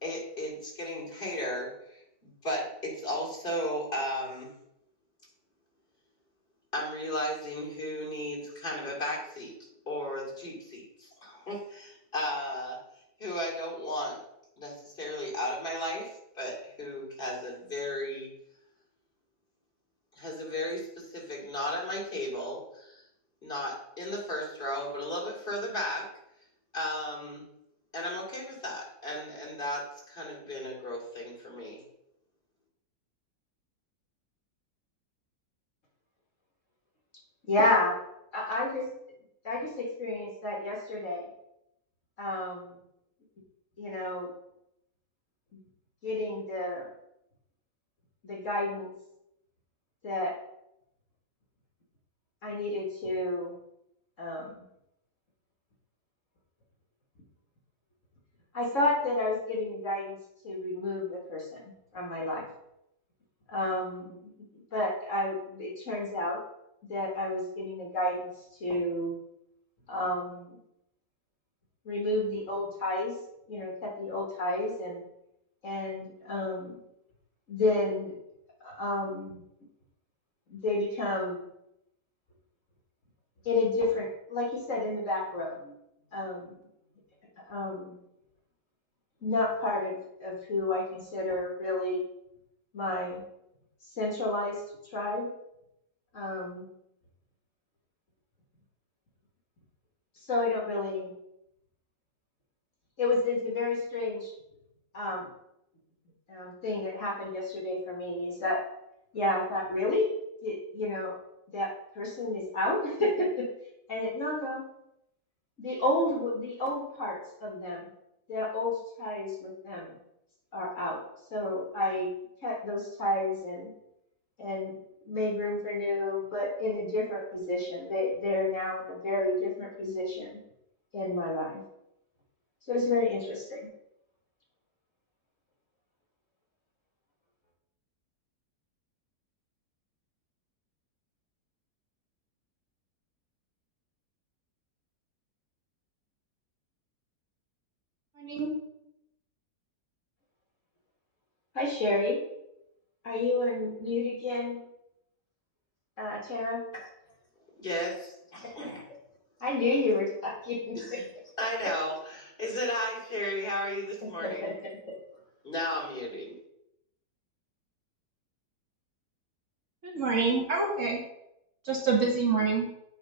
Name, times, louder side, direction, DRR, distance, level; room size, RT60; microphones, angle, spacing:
voice 1, 0.0-4.5 6.7-12.8 13.2-14.2 14.6-18.3 20.2-23.0 23.4-26.1 26.7-27.5 27.9-31.8 157.6-158.8 160.7-161.1 161.4-164.5 165.4-166.4, left 1 dB, 30° left, -4 dB, 2.6 m, -35 dB
voice 2, 37.4-38.0 38.3-38.9 39.4-41.3 42.2-42.8 43.8-44.3 45.5-45.6 46.0-46.9 48.2-48.9 50.0-50.3 52.4-53.6 54.2-54.6 58.5-60.2 60.4-62.5 63.5-64.3 64.7-66.4 66.9-68.3 68.6-69.2 69.9-70.5 71.9-73.2 73.5-75.0 75.6-76.8 77.5-78.1 78.6-79.4 80.5-81.4 83.5-85.8 86.1-86.6 87.5-88.0 89.2-92.0 92.7-93.2 94.0-94.6 94.9-95.3 96.1-96.7 100.3-101.1 103.0-104.3 104.9-105.3 106.3-108.6 109.1-110.1 110.4-111.2 111.5-113.5 113.9-114.6 115.6-117.9 118.3-120.0 120.5-121.0 121.3-122.1 122.4-123.7 124.4-124.8 125.1-130.4 130.9-131.6 132.7-133.6 151.5-152.2 153.0-154.6 156.0-156.6 158.4-158.5 159.4-161.0 164.2-164.5, left 2 dB, 50° left, -2 dB, 1.8 m, -31 dB
voice 3, 148.2-148.5 169.8-171.0 171.6-172.7, right 4 dB, 50° right, -2 dB, 1.4 m, -27 dB
8.8 x 3.3 x 5.1 m, 0.79 s
omnidirectional pair, 1.8 m